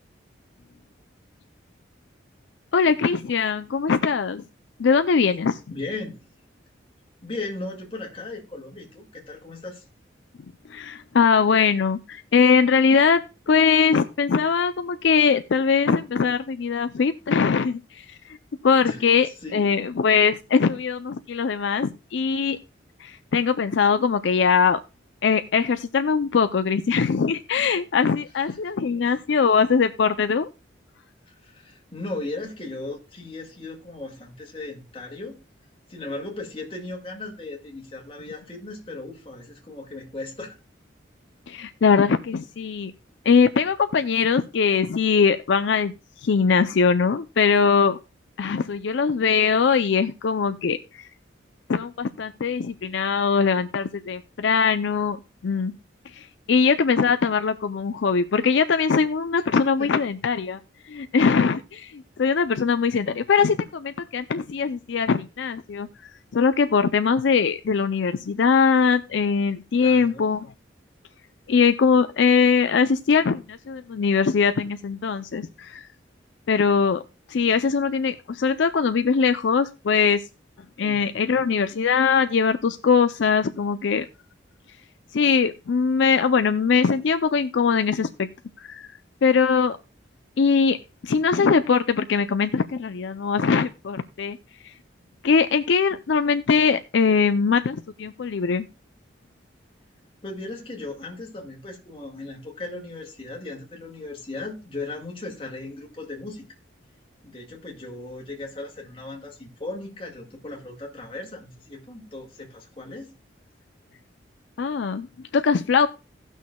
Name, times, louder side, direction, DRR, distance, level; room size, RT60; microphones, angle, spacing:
voice 1, 2.7-4.4 4.8-5.6 10.7-13.2 13.5-18.4 18.6-19.3 19.5-22.6 23.0-24.8 25.2-30.5 41.5-42.9 43.3-45.9 46.2-48.0 48.4-51.1 51.7-55.2 55.4-55.7 56.1-60.6 60.9-65.9 66.3-70.5 71.5-75.8 76.5-77.0 77.3-80.2 80.8-84.1 85.1-88.3 88.6-88.9 89.2-89.8 90.4-90.8 91.0-94.4 94.6-94.7 95.2-98.6 114.6-115.1 115.3-115.9, left 5 dB, 70° left, 10 dB, 0.4 m, -21 dB
voice 2, 5.7-6.2 7.2-9.8 18.8-19.7 28.9-29.2 31.3-35.4 35.9-40.6 59.8-59.9 69.7-70.4 80.8-81.5 100.2-106.5 107.2-113.1, left 2 dB, 30° left, 0 dB, 2.0 m, -37 dB
17.5 x 6.3 x 2.2 m, 0.30 s
head